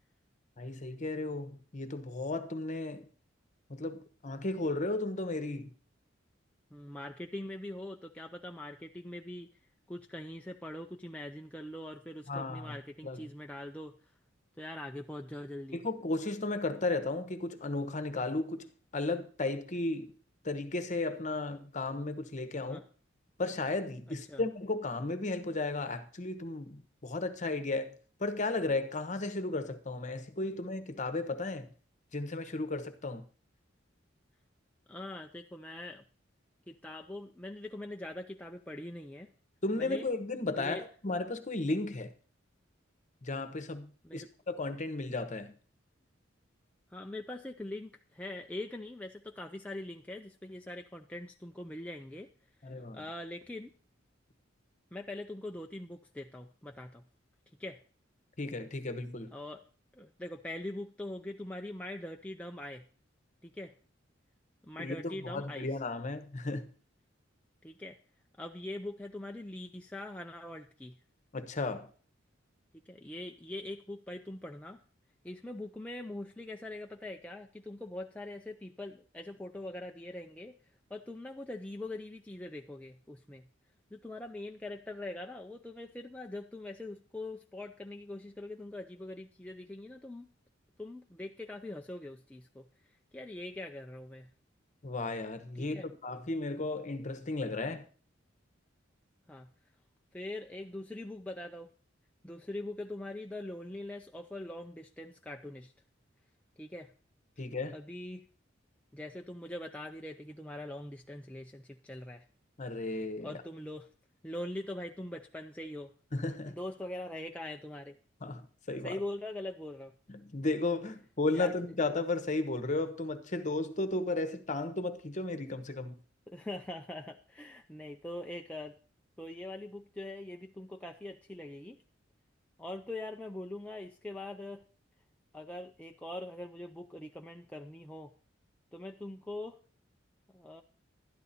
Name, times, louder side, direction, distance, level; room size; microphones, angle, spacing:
voice 1, 0.6-3.1 3.7-5.7 12.3-12.8 13.0-13.2 15.7-20.1 20.4-22.8 23.4-27.9 28.2-31.7 32.1-33.2 39.6-42.1 43.2-45.5 52.6-53.0 58.4-59.3 64.8-66.7 71.3-71.9 94.8-97.9 107.4-107.8 112.6-113.4 116.1-116.6 118.2-119.0 120.1-126.0, left 2 dB, 40° left, 1.0 m, -34 dB
voice 2, 6.7-9.5 9.9-14.0 14.6-15.8 22.6-22.8 24.1-24.4 34.9-36.0 36.7-39.3 39.7-40.1 40.5-40.8 44.0-44.3 46.9-52.3 52.6-53.7 54.9-57.0 57.6-57.8 59.3-59.6 59.9-62.8 63.4-63.8 64.6-65.7 67.6-68.0 68.4-71.0 72.9-74.8 75.2-80.6 80.9-83.5 83.9-90.3 90.8-92.6 93.1-94.3 95.6-95.9 99.3-99.5 100.1-101.7 102.2-105.7 106.6-106.9 107.7-108.2 108.9-112.3 113.2-113.9 114.2-115.9 116.5-118.0 118.8-119.9 121.3-121.5 126.3-128.8 129.2-131.8 132.6-134.6 135.3-138.1 138.7-139.6 140.3-140.6, left 1 dB, 5° left, 0.5 m, -42 dB
12.0 x 10.5 x 4.2 m
head